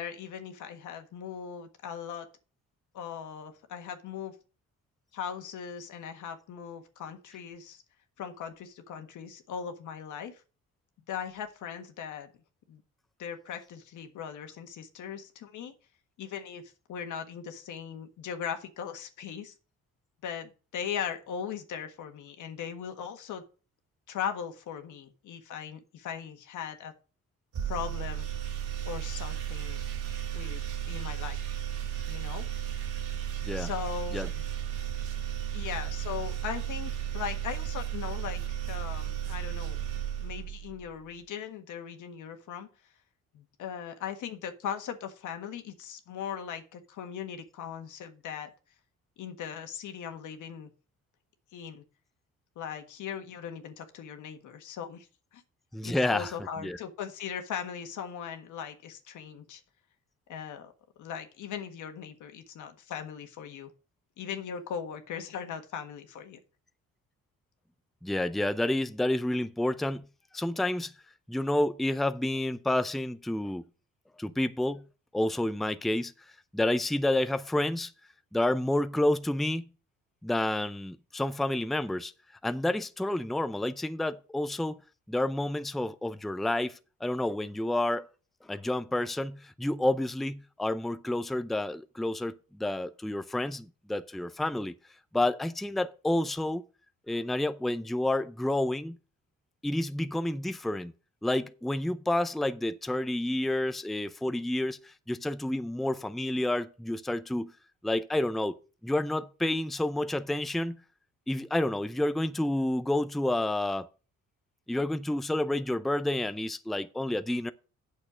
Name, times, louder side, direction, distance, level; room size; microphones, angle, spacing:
voice 1, 0.0-2.3 2.9-4.3 5.1-7.8 8.2-10.4 11.1-12.3 12.7-12.8 13.2-15.7 16.2-19.5 20.2-23.4 24.1-26.9 27.7-28.5 28.8-29.8 30.3-30.6 30.9-31.4 32.1-32.5 33.5-34.3 35.5-39.8 40.2-42.7 43.3-48.5 49.2-50.7 51.5-51.8 52.5-55.4 55.8-59.6 60.3-60.7 61.0-63.7 64.2-66.4, left 8 dB, 80° left, 1.5 m, -39 dB
sound 1, 27.5-40.9, right 10 dB, 80° right, 2.4 m, -34 dB
voice 2, 55.7-56.3 56.6-56.8 68.0-70.1 70.3-70.9 71.3-73.6 74.2-74.8 75.1-76.1 76.5-77.9 78.3-79.7 80.2-82.1 82.4-84.8 85.1-88.1 88.4-94.7 95.1-96.6 97.1-99.0 99.6-100.9 101.2-107.5 107.8-108.6 108.8-110.8 111.3-113.9 114.7-117.5, left 1 dB, ahead, 0.5 m, -29 dB
8.6 x 6.7 x 5.0 m
cardioid pair, 90°, 30 cm